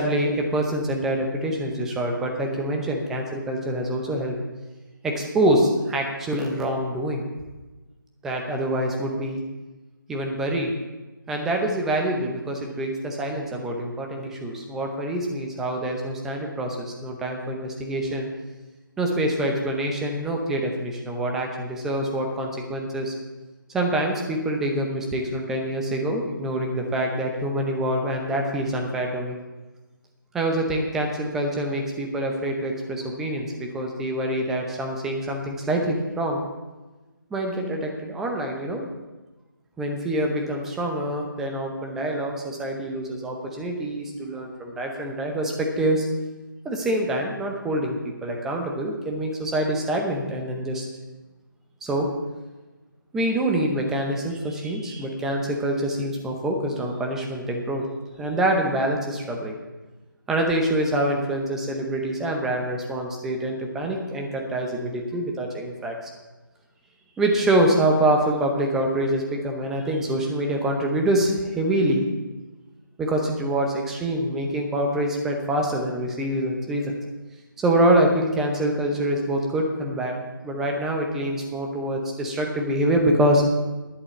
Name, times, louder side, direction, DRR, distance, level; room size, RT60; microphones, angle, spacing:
voice 1, 0.0-4.3 5.0-7.2 8.2-9.4 10.1-10.7 11.3-18.3 19.0-23.1 23.7-29.4 30.3-36.4 37.3-38.8 39.8-46.0 46.6-50.9 51.8-52.1 53.1-57.8 58.2-59.6 60.3-65.9 67.2-72.0 73.0-76.9 77.6-83.5, right 1 dB, 5° right, 1 dB, 0.6 m, -25 dB
11.0 x 6.9 x 7.1 m, 1.2 s
figure-of-eight pair, 165°, 12 cm